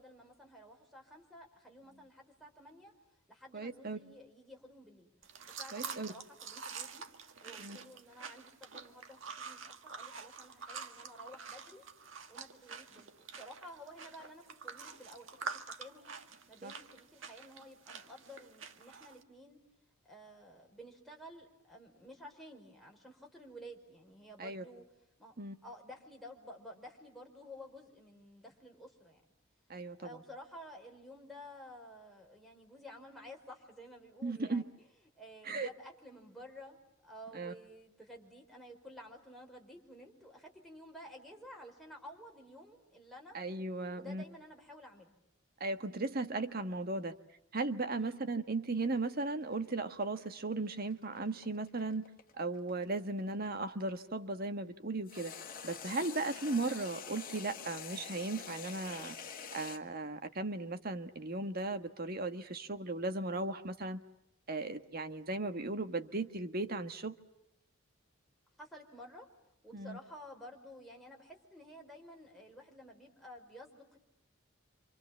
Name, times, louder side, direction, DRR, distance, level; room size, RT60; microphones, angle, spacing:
voice 1, 0.0-2.9 3.3-5.1 5.6-7.1 7.4-11.8 12.3-16.1 16.5-19.6 20.0-24.9 25.2-25.3 25.6-29.2 30.0-34.7 35.1-43.4 43.9-45.1 47.9-48.2 56.3-56.5 68.6-69.3 69.6-74.0, equal, ahead, 0 dB, 5.1 m, -52 dB
voice 2, 3.5-4.0 5.7-6.1 7.6-7.8 16.6-16.7 24.4-24.6 25.4-25.5 29.7-30.2 34.2-34.6 35.4-35.7 37.3-37.5 43.3-44.2 45.6-47.2 47.5-52.0 52.3-55.3 55.6-59.1 59.5-64.0 64.5-67.2 69.7-70.0, right 2 dB, 45° right, 8 dB, 1.5 m, -36 dB
sound 1, 5.2-19.2, right 5 dB, 65° right, 1.8 m, -47 dB
Whipped Cream Spray Can, 48.8-54.0 55.1-59.8, left 7 dB, 45° left, 2.1 m, -47 dB
28.5 x 26.5 x 7.3 m, 0.83 s
head